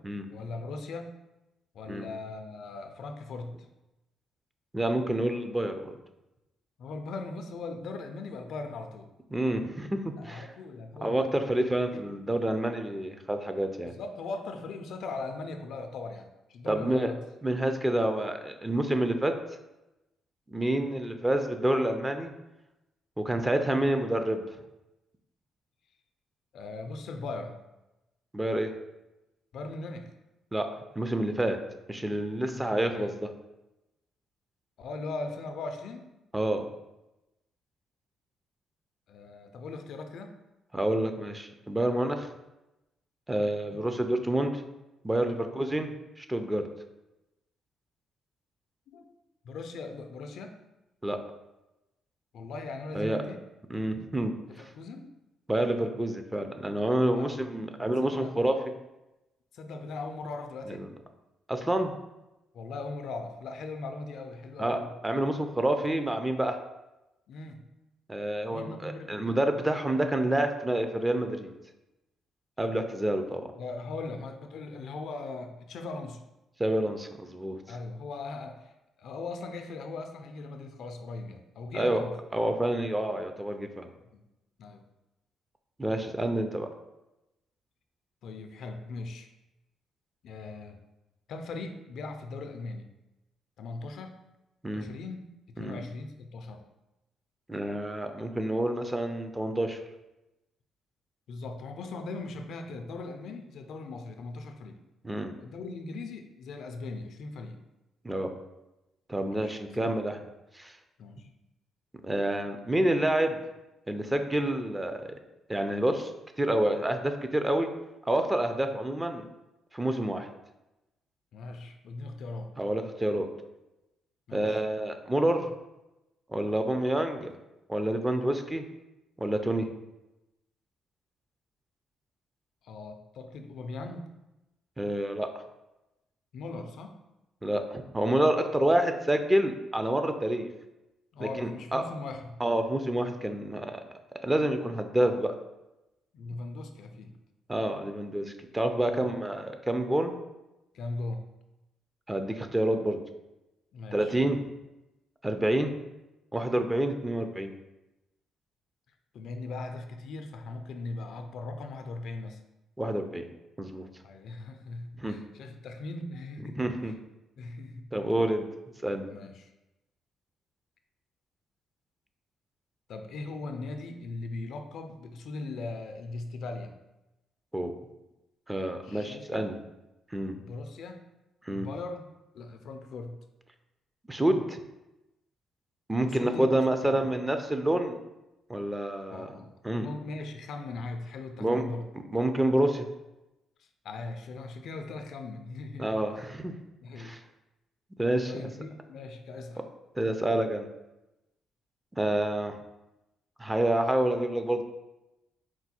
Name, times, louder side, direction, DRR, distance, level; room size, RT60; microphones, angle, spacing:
voice 1, 0.3-1.2 1.7-3.5 6.8-9.1 10.2-11.2 11.9-12.0 13.8-17.2 26.5-27.6 29.5-30.1 32.3-33.1 34.8-36.1 39.1-40.4 43.7-44.0 48.9-49.0 49.4-50.6 52.3-53.4 54.4-55.1 57.1-57.4 57.8-58.5 59.5-60.9 62.5-64.9 67.3-67.6 68.5-69.2 73.5-76.2 77.7-78.7 79.0-82.2 84.1-84.2 84.6-84.8 88.2-89.3 90.2-90.8 91.3-92.8 93.6-94.2 94.7-96.6 101.3-104.8 105.4-107.6 109.3-109.6 111.0-111.3 121.3-122.5 124.3-124.6 127.2-127.3 132.6-134.1 136.3-137.0 141.1-142.4 146.1-147.1 148.9-149.3 150.7-151.2 153.7-154.2 159.1-162.4 164.0-166.9 167.4-167.9 169.1-169.5 172.9-176.7 178.8-179.5 180.3-181.0 181.5-182.0 182.3-183.2 186.0-186.5 186.8-187.1 189.1-191.9 193.8-195.9 196.8-197.2 198.3-199.6, left 3 dB, 70° left, 6 dB, 0.4 m, -39 dB
voice 2, 4.7-5.9 9.3-10.5 11.0-14.0 16.7-17.1 17.4-19.3 20.5-22.3 23.2-24.5 28.3-28.7 30.5-30.7 31.0-31.6 31.9-33.3 36.3-36.6 40.7-42.3 43.3-44.6 45.0-46.7 51.0-51.2 52.9-53.2 53.7-54.7 55.5-58.6 60.7-60.9 61.5-61.9 64.6-66.6 68.1-71.5 72.6-73.4 76.6-77.6 81.7-82.0 82.3-83.9 85.8-86.7 94.6-94.9 95.6-95.8 97.5-99.8 105.0-105.3 108.0-108.3 109.1-110.2 110.5-110.8 112.0-113.4 113.9-115.1 115.5-116.1 116.4-117.7 118.0-119.2 119.7-120.3 122.6-123.3 124.3-125.5 126.3-127.3 127.7-128.7 129.2-129.7 134.8-135.3 137.4-140.5 141.2-141.8 142.4-143.8 144.2-145.3 147.5-150.2 152.1-153.0 153.9-154.4 155.2-155.7 156.3-157.5 162.8-163.3 163.6-163.9 165.0-165.2 166.6-166.9 167.9-168.5 168.8-169.1 177.5-177.7 178.5-179.5 180.1-180.4 181.5-181.7 184.1-184.6 185.9-188.0 188.5-189.4 189.6-189.9 191.4-191.6 191.9-192.9 195.8-196.6 197.0-197.2 198.0-198.3 200.0-200.7 202.0-202.6 203.4-204.6, right 1 dB, 15° right, 7 dB, 0.4 m, -28 dB
4.5 x 2.3 x 4.2 m, 0.96 s
cardioid pair, 90°, 0 cm